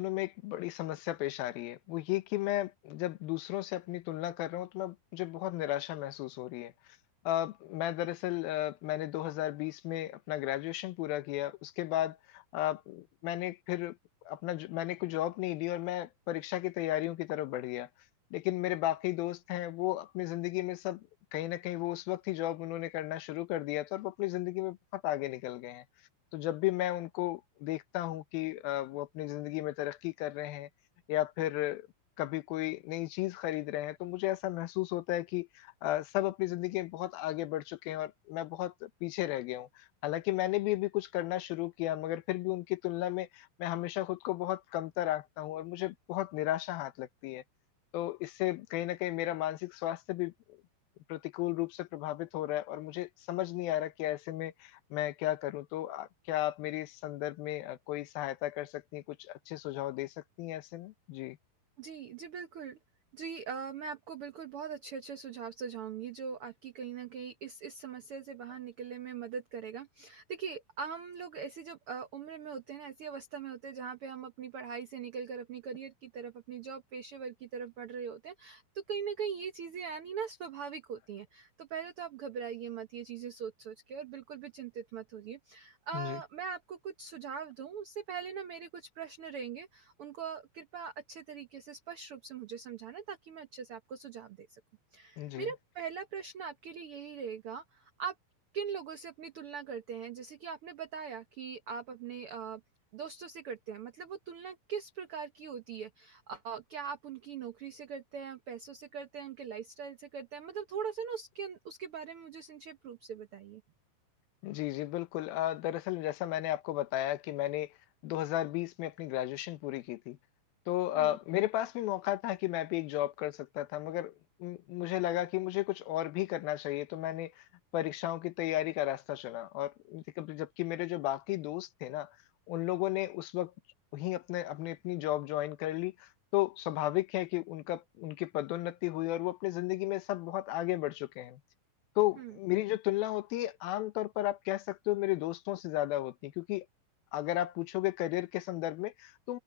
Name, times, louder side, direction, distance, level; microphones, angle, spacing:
voice 1, 0.0-6.7 7.3-14.0 14.3-17.9 18.3-21.0 21.3-25.8 26.3-30.7 31.1-31.9 32.2-47.4 47.9-50.3 51.1-61.4 85.9-86.2 95.2-95.5 114.4-117.7 118.0-120.2 120.7-124.1 124.4-127.4 127.7-132.1 132.5-133.5 133.9-141.4 142.0-146.7 147.1-149.4, left 15 dB, 90° left, 2.7 m, -34 dB
voice 2, 61.8-62.8 63.1-94.6 94.9-98.2 98.5-102.6 102.9-113.6 120.9-121.1 142.2-142.4, right 6 dB, 85° right, 1.2 m, -41 dB
omnidirectional pair, 4.1 m